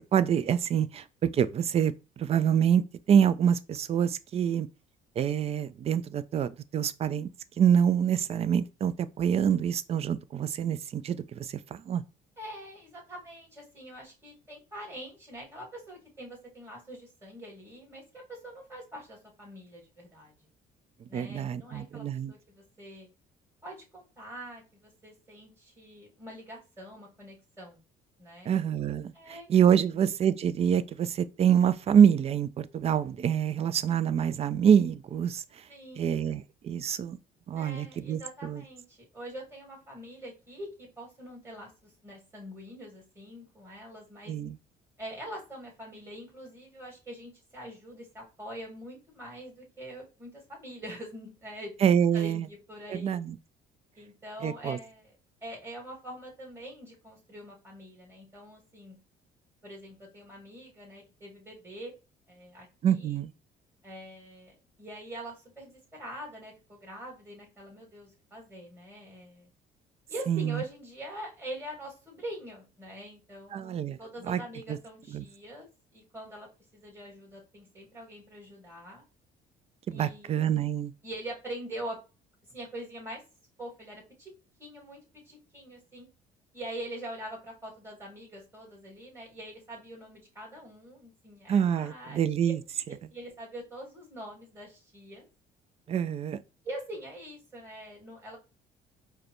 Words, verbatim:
Pode, assim, porque você provavelmente tem algumas pessoas que, eh, dentro da tua dos teus parentes que não necessariamente estão te apoiando e estão junto com você nesse sentido que você fala? É, exatamente, assim, eu acho que tem parente, né, aquela pessoa que tem você tem laços de sangue ali, mas que a pessoa não faz parte da sua família de verdade, né, Verdade, não é aquela verdade. pessoa que você pode contar, que você sente uma ligação, uma conexão, né. Aham. É, E então hoje você diria que você tem uma família em Portugal, eh, relacionada mais a amigos, sim. eh, isso olha que É, gostoso. exatamente. Hoje eu tenho uma família aqui que posso não ter laços, né, sanguíneos, assim, com elas, mas, Sim. eh, elas são minha família. Inclusive, eu acho que a gente se ajuda e se apoia muito mais do que muitas famílias, né, de É, sangue por aí. verdade. É, Então, cos é é é uma forma também de construir uma família, né. Então, assim, por exemplo, eu tenho uma amiga, né, que teve bebê, eh, aqui, Uhum. eh, e aí ela super desesperada, né, ficou grávida e naquela: "Meu Deus, o que fazer?", né, eh, e assim, Sim. hoje em dia ele é nosso sobrinho, né, então Olha, todas as olha que amigas são gostoso. tias e quando ela precisa de ajuda tem sempre alguém para ajudar. Que bacana, E hein. e ele aprendeu a assim, a coisinha mais fofa, ele era pitiquinho, muito pitiquinho, assim, e aí ele já olhava pra foto das amigas todas ali, né, e aí ele sabia o nome de cada um, assim, a Ai, que idade e delícia. e ele sabia todos os nomes das tias. Aham. E assim, é isso, né, no ela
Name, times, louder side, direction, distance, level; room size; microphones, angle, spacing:
voice 1, 0.1-2.8 3.1-4.7 5.2-7.3 7.6-12.0 21.1-22.3 28.5-35.4 36.0-37.2 37.5-38.6 44.3-44.5 51.8-52.5 52.9-53.4 54.4-54.8 62.8-63.3 70.3-70.6 73.5-74.0 74.3-74.4 74.7-74.8 75.1-75.2 79.9-80.9 91.5-92.6 95.9-96.4, right 8 dB, 40° right, 0.3 m, -26 dB
voice 2, 12.4-20.3 21.1-23.1 23.6-27.8 28.2-28.5 29.1-30.0 35.7-36.2 37.6-44.4 45.0-51.7 52.1-53.2 54.0-55.2 55.4-59.0 59.6-61.9 62.3-63.2 63.8-69.5 70.1-75.7 75.9-79.0 79.9-80.6 81.0-82.0 82.5-83.2 83.6-84.3 84.6-85.0 85.3-86.1 86.5-92.5 92.9-95.3 96.6-98.4, right 1 dB, 15° right, 1.9 m, -44 dB
4.9 x 2.2 x 3.0 m
cardioid pair, 110°, 17 cm